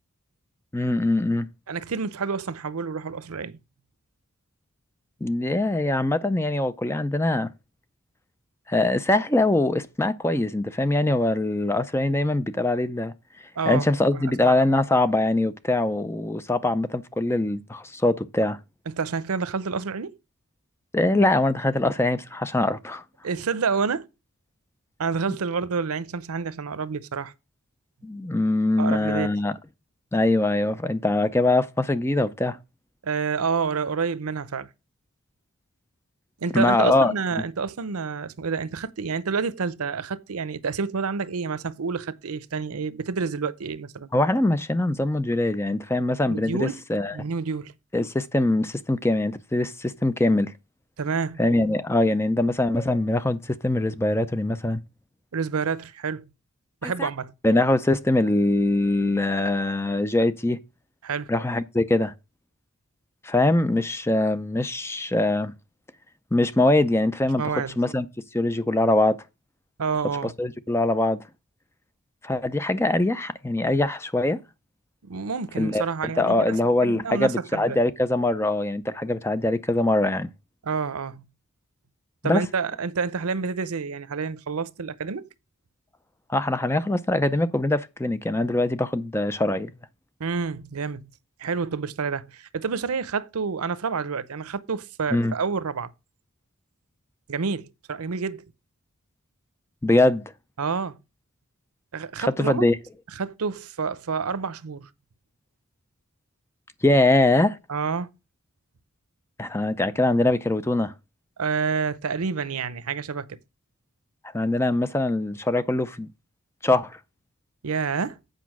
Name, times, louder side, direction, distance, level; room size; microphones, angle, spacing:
voice 1, 0.7-1.5 5.2-7.5 8.7-13.1 13.7-18.6 20.9-23.0 28.0-29.5 30.1-32.6 36.5-37.1 44.1-47.2 47.9-50.5 51.4-54.8 56.8-57.1 57.4-60.6 61.3-62.1 63.2-65.5 66.3-68.1 68.3-69.2 70.2-71.2 72.2-74.4 75.6-75.8 76.2-80.3 82.2-82.4 86.3-89.7 95.1-95.3 99.8-100.2 102.2-102.8 106.8-107.6 109.4-110.9 114.3-116.1 116.6-117.0, left 2 dB, 10° left, 0.5 m, -23 dB
voice 2, 1.7-3.6 13.6-13.9 14.1-14.7 18.9-20.2 23.2-24.1 25.0-27.3 28.8-29.3 33.0-34.7 36.4-44.1 46.3-46.8 47.1-47.7 51.0-51.4 55.3-56.3 56.8-57.3 61.0-61.3 67.4-67.8 69.8-70.3 75.0-77.8 80.6-81.2 82.2-85.3 90.2-91.0 91.4-95.9 97.3-98.4 100.6-101.0 101.9-102.7 103.2-104.9 107.7-108.1 111.4-113.4 117.6-118.2, right 5 dB, 85° right, 0.7 m, -28 dB
8.3 x 5.0 x 5.9 m
head